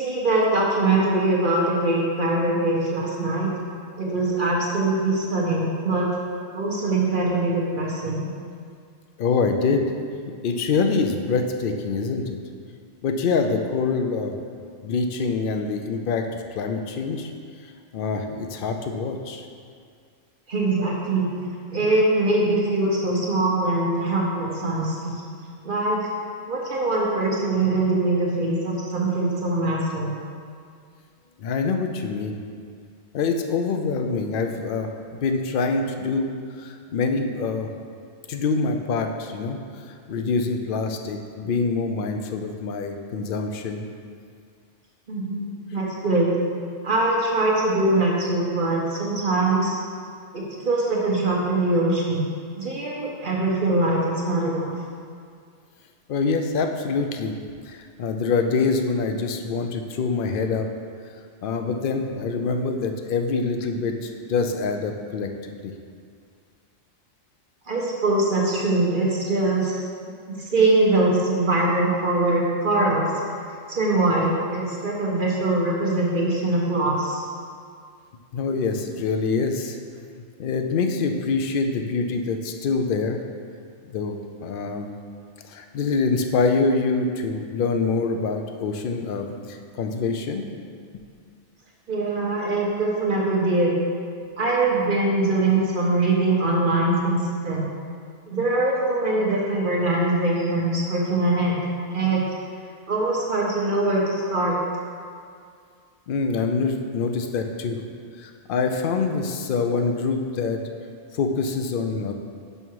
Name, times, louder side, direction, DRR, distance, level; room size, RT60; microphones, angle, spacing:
voice 1, 0.0-3.5 4.0-6.1 6.5-8.3 20.5-25.2 25.6-26.0 26.5-30.2 45.1-49.8 50.3-52.3 52.6-54.7 67.7-69.8 70.3-73.1 73.7-77.3 91.9-93.8 94.4-97.7 98.3-101.6 101.9-102.2 102.9-104.6, right 2 dB, 45° right, -3 dB, 0.9 m, -22 dB
voice 2, 9.2-9.8 10.4-12.4 13.0-14.3 14.8-16.3 16.5-17.3 17.9-19.5 31.4-32.4 33.1-34.9 35.2-36.3 36.6-37.7 38.3-39.6 40.1-43.9 56.1-57.4 57.7-60.7 61.4-65.3 65.6-65.7 78.3-79.8 80.4-83.2 83.9-84.9 85.4-90.5 106.1-107.9 108.2-110.6 111.1-112.1, left 4 dB, 60° left, 5 dB, 0.6 m, -25 dB
5.6 x 5.6 x 4.6 m, 2.2 s
omnidirectional pair, 1.3 m